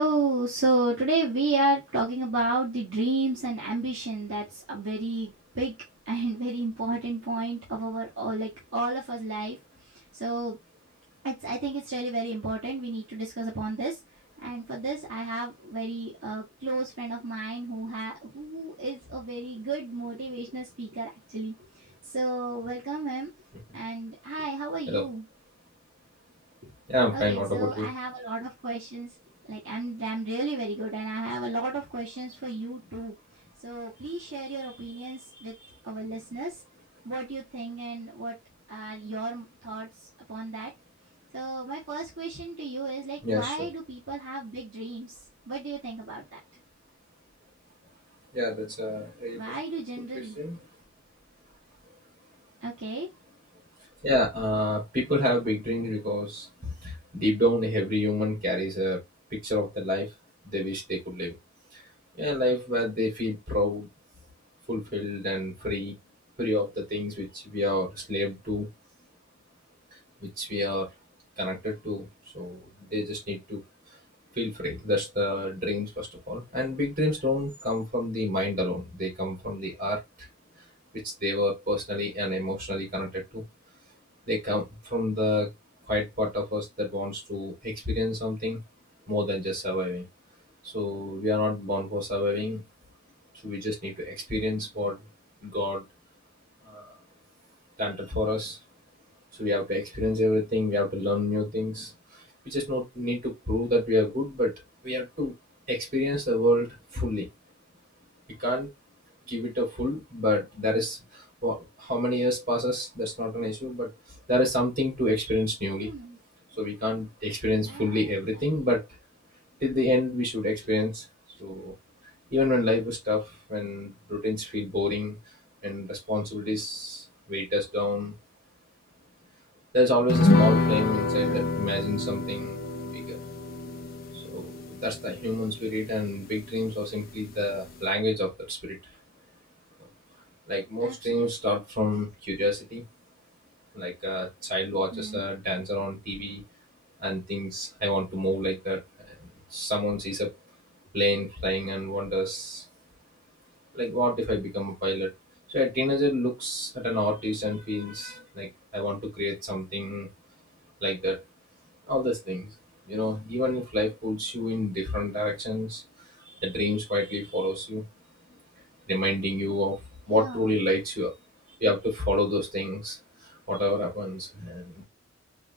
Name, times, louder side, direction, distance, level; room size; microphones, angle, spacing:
voice 1, 0.0-5.7 6.1-9.6 10.1-10.6 11.2-14.0 14.4-21.5 21.8-23.3 23.7-25.2 26.6-26.7 27.1-29.1 29.4-33.1 33.6-35.5 35.8-36.6 37.0-38.3 38.7-39.9 40.3-40.7 41.3-45.1 45.5-46.4 49.3-50.4 52.6-53.1 115.8-116.2 117.7-117.9 131.2-131.5 140.8-141.3 144.9-145.2 170.1-170.5, right 2 dB, 80° right, 1.7 m, -32 dB
voice 2, 26.9-27.9 43.2-43.7 48.3-49.5 50.0-50.6 54.0-59.0 59.4-60.1 60.4-61.3 61.7-61.8 62.1-63.9 64.7-65.9 66.4-68.7 70.2-70.9 71.4-72.1 72.3-73.6 74.3-80.0 81.0-83.4 84.3-85.5 85.9-88.6 89.1-90.0 90.6-92.6 93.4-95.0 95.4-95.9 96.6-96.9 97.8-98.6 99.4-101.9 102.4-104.5 104.8-105.3 105.7-107.3 108.4-108.7 109.3-113.9 114.3-115.9 116.6-118.8 119.6-121.0 121.4-121.7 122.3-125.2 125.6-128.1 129.7-133.2 134.1-138.8 140.5-142.8 143.7-146.4 147.0-150.3 150.9-152.6 153.7-155.1 155.5-160.1 160.8-161.2 161.9-162.5 162.9-165.8 166.3-167.9 168.9-169.8 170.1-171.1 171.6-173.0 173.2-174.8, left 1 dB, 50° right, 3.4 m, -28 dB
sound 1, 130.1-136.9 137.2-137.3 137.6-137.8, left 2 dB, 50° left, 0.7 m, -27 dB
5.1 x 3.8 x 2.2 m
head